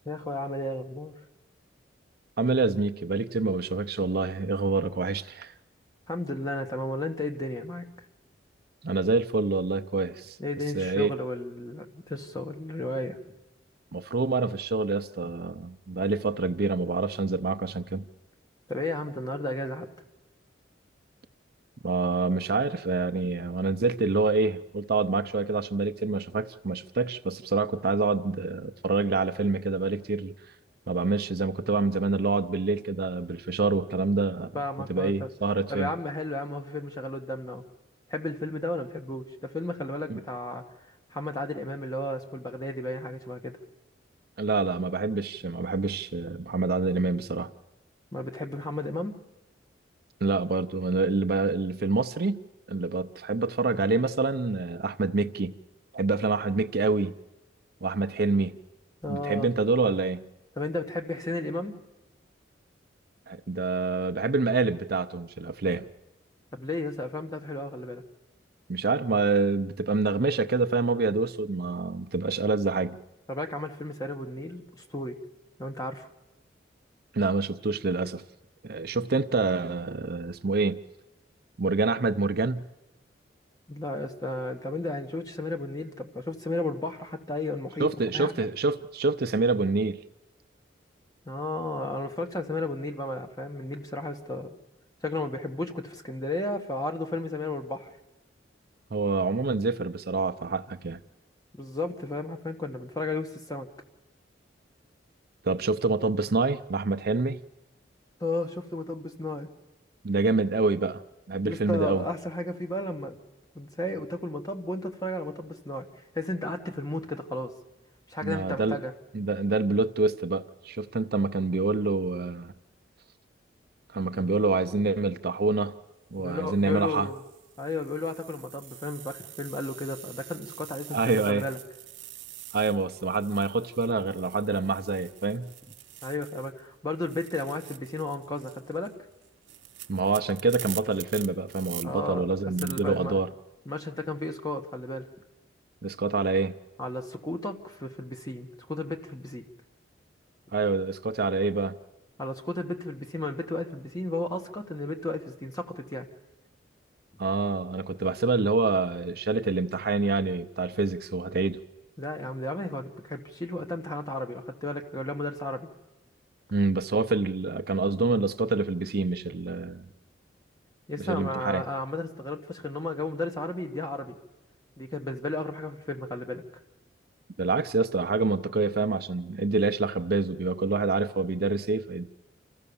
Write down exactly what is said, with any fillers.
يا اخويا عامل ايه الاخبار؟ عامل ايه يا زميكي؟ بقالي كتير ما بشوفكش والله. ايه اخبارك؟ وحشني. الحمد لله انا تمام، ولا انت ايه الدنيا معاك؟ انا زي الفل والله، كويس. ايه دنيا بس الشغل ايه، والقصه والروايه؟ مفروض انا في الشغل يا اسطى. بقالي فتره كبيره ما بعرفش انزل معاك عشان كده. طب ايه يا عم، ده النهارده اجازه حتى. ما مش عارف يعني، وانا نزلت اللي هو ايه، قلت اقعد معاك شويه كده عشان بقالي كتير ما شوفكش ما شفتكش. بس بصراحه كنت عايز اقعد اتفرج لي على فيلم كده، بقالي كتير ما بعملش زي ما كنت بعمل زمان، اللي هو اقعد بالليل كده بالفشار والكلام ده. فاهمك وتبقى اه. ايه، طب سهرة طب يا فيلم. عم حلو يا عم، هو في فيلم شغال قدامنا اهو. تحب الفيلم ده ولا ما بتحبوش؟ ده فيلم خلي بالك بتاع محمد عادل امام، اللي هو اسمه البغدادي، باين حاجه شبه كده. لا لا، ما بحبش ما بحبش محمد عادل امام بصراحه. ما بتحب محمد امام؟ لا برضو، أنا اللي, ب... اللي في المصري اللي بحب اتفرج عليه مثلا آه، احمد مكي. بحب افلام احمد مكي قوي، واحمد حلمي. بتحب انت اه. دول ولا ايه؟ طب انت بتحب حسين الامام؟ ده بحب المقالب بتاعته مش الافلام. طب ليه؟ يس الافلام بتاعته حلوه أوي، خلي بالك. مش عارف، ما بتبقى منغمشه كده، فاهم؟ ابيض واسود، ما بتبقاش ألذ حاجه. خلي بالك عمل فيلم سيراب والنيل اسطوري، لو انت عارفه. لا ما شفتوش للاسف. آه، شفت انت آه، اسمه ايه، مرجان احمد مرجان. لا يا اسطى، انت من ده يعني شفتش سمير ابو النيل؟ طب شفت سمير ابو البحر حتى، اي المحيط شفت اي حاجه؟ شفت شفت شفت سمير ابو النيل. اه انا ما اتفرجتش على سمير ابو النيل بقى، ما فاهم النيل بصراحه يا اسطى. شكله ما بيحبوش، كنت في اسكندريه فعرضوا فيلم سمير ابو البحر. هو عموما زفر بصراحه في حقك يعني. بالظبط فاهم، عارفين كنا بنتفرج عليه وسط السمك. طب شفت مطب صناعي لاحمد حلمي؟ اه شفت مطب صناعي. ده جامد قوي بقى، بحب يا الفيلم ده اسطى قوي. احسن حاجه فيه بقى لما كنت سايق وتاكل مطب وانت تتفرج على مطب صناعي، تحس انت قعدت في المود كده خلاص، مش حاجه انت ما ده ال... محتاجها. ده, ده البلوت تويست بقى. شفت انت لما كان بيقول له آه، لما كان بيقول له عايزين نعمل طاحونة بيقول له وعايزين بيقول نعملها له حق. ايوه بيقول له هتاكل المطب، فاهم؟ في اخر الفيلم قال له كده، فده كان اسقاط عليه في الفيلم، ايوه خلي ايوه. بالك. ايوه بس ما حد ما ياخدش بالها غير لو حد لمح زيك، فاهم؟ ايوه خلي بالك برضه البت لما وقعت في البيسين وانقذها، خدت بالك؟ ما هو عشان كده كان بطل الفيلم بقى، فاهم؟ هو البطل اه ولازم بس الم... نديله الم... ادوار. المشهد ده كان فيه اسقاط، خلي بالك. اسقاط على ايه؟ على سقوطك في, في البيسين، سقوط البت في البيسين. ايوه، اسقاطي على ايه بقى؟ على سقوط البت في البيسين، ما البت وقعت في البيسين فهو اسقط ان البت وقعت في البيسين، سقطت يعني. اه انا كنت بحسبها اللي هو شالت الامتحان يعني بتاع الفيزيكس وهتعيده. لا يا عم، يا عم هو كان بيشيل وقتها امتحانات عربي، خدت بالك؟ ولا مدرس عربي. امم بس هو في ال... كان قصدهم الاسقاط اللي في البسين، مش ال... مش يسا انا الامتحانات. عامة استغربت فشخ ان هم جابوا مدرس عربي يديها عربي. دي كانت بالنسبة لي اغرب حاجة في الفيلم، خلي بالك. بالعكس يا اسطى، حاجه منطقيه، فاهم؟ عشان ادي العيش لخبازه، بيبقى كل واحد عارف هو بيدرس ايه فيدي.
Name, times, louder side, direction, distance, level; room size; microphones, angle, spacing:
voice 1, 0.0-1.1 6.1-7.9 10.4-13.2 18.7-19.9 34.5-35.3 35.7-37.6 38.1-40.6 41.1-43.6 48.1-49.1 59.0-59.5 60.6-61.7 66.5-68.0 73.3-75.2 75.6-76.1 83.7-88.5 91.2-94.5 95.0-97.9 101.6-103.7 108.2-109.5 111.4-113.2 113.5-117.5 118.1-118.9 126.2-127.2 127.6-131.6 136.0-138.9 141.8-142.2 142.6-143.2 143.6-145.1 146.8-149.5 152.2-156.1 162.0-165.7 170.9-174.1 174.8-176.4, left 2 dB, 20° left, 1.5 m, -33 dB
voice 2, 2.4-5.5 8.8-10.4 10.7-11.1 13.9-18.1 21.8-30.3 30.9-34.5 34.9-35.9 40.1-40.2 44.4-47.5 50.2-52.4 52.7-55.6 55.9-57.2 57.8-58.6 59.1-60.3 63.3-65.9 68.7-73.0 77.1-78.2 78.6-80.8 81.6-82.6 87.8-90.0 98.9-101.0 105.4-107.4 110.0-111.0 111.3-112.0 118.2-118.8 119.1-122.5 123.9-125.7 126.1-127.1 130.9-131.4 132.5-135.5 139.9-143.3 145.8-146.6 150.5-151.7 157.2-161.6 166.5-169.9 171.0-171.6 177.4-182.1, right 3 dB, 60° right, 0.6 m, -27 dB
Bug Zapper Long moth electrocution, 125.5-125.7 126.5-136.7 136.9-141.9 142.6-142.8, right 16 dB, 90° right, 0.8 m, -45 dB
27.0 x 14.5 x 7.0 m
head